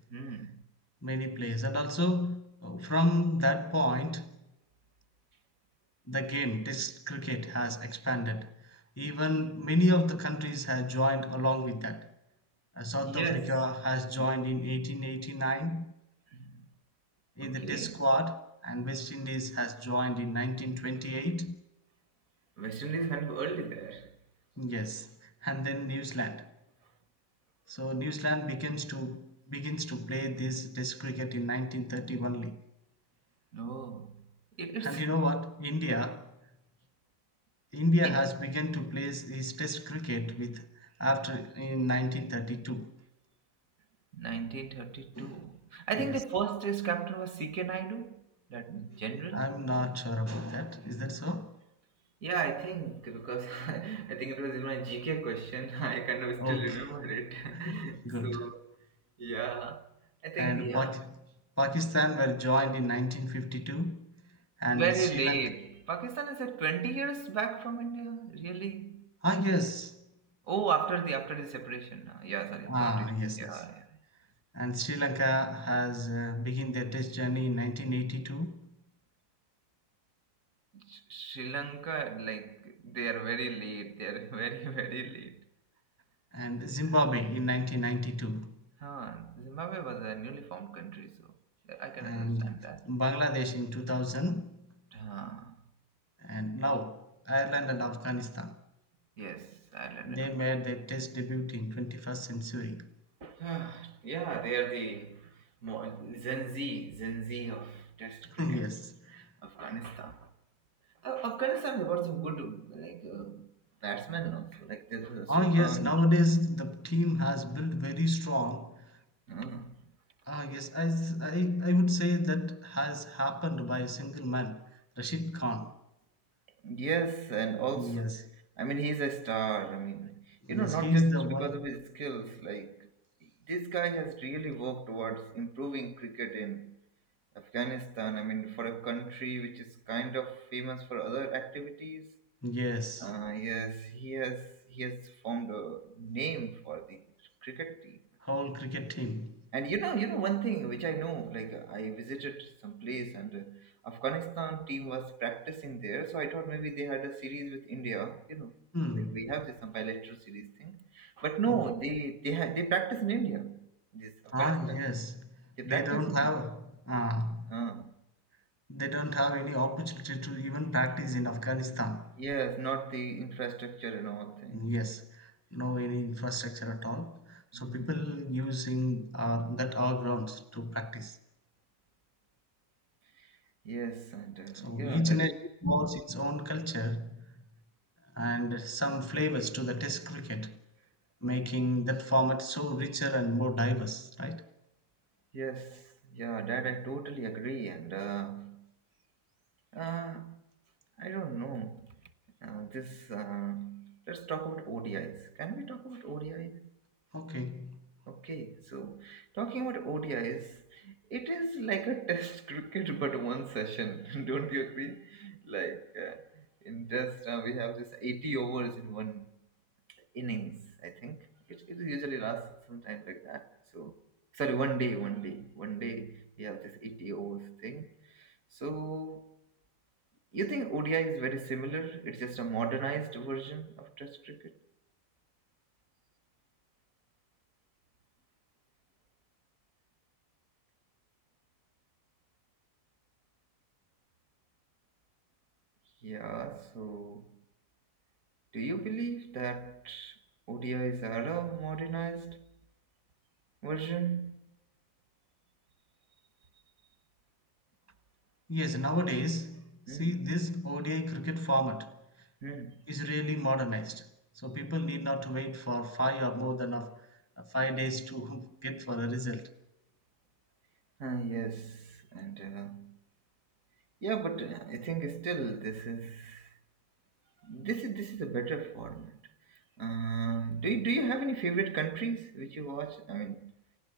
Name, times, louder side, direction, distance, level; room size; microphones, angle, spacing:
voice 1, 0.1-0.6 13.0-13.6 14.2-14.3 16.3-16.6 17.4-18.0 22.6-24.2 33.5-34.3 34.6-35.2 38.0-38.2 44.1-48.2 48.5-49.5 52.2-58.7 59.2-59.9 60.2-61.0 64.7-69.1 70.5-73.9 80.7-85.4 86.7-86.8 88.8-91.3 91.7-92.9 94.9-95.6 99.2-100.3 103.2-108.6 109.1-110.3 111.0-113.5 113.8-116.0 119.3-119.8 126.6-128.1 128.6-132.9 133.2-136.8 137.3-142.1 143.0-147.1 147.4-148.0 149.5-158.5 158.9-163.7 163.9-164.8 165.6-166.4 167.5-167.9 172.2-174.9 177.5-178.0 183.2-183.3 183.6-185.3 195.3-198.7 199.7-200.4 201.0-202.0 202.4-206.7 208.1-219.3 219.9-224.0 224.3-229.3 230.3-234.5 246.0-247.3 248.5-250.2 250.5-252.5 253.6-254.5 259.9-260.2 262.4-262.8 271.0-273.0 274.0-276.5 277.4-279.2 279.8-283.5, right 6 dB, 75° right, 1.5 m, -36 dB
voice 2, 1.0-4.3 6.1-12.1 12.8-15.9 17.4-21.6 24.6-26.5 27.7-32.6 34.8-36.3 37.7-40.7 41.0-42.9 45.2-45.5 46.0-46.1 49.3-51.6 56.4-56.9 57.5-58.4 60.4-61.1 61.6-64.1 64.6-65.4 69.2-70.0 72.7-73.7 74.5-78.6 86.3-88.6 92.0-94.6 96.2-98.6 100.1-102.9 108.4-109.0 115.3-118.9 120.3-124.6 125.0-125.7 127.8-128.2 130.5-131.6 142.4-143.1 148.2-149.3 158.7-159.2 161.5-161.6 164.3-165.3 165.6-167.5 168.7-172.1 174.5-181.2 184.5-185.3 185.6-187.2 188.2-190.6 191.2-194.5 207.1-207.8 258.5-262.0 262.9-264.1 264.4-267.0 267.4-269.5, equal, 20° left, 0.4 m, -31 dB
29.0 x 16.5 x 6.6 m
omnidirectional pair, 1.4 m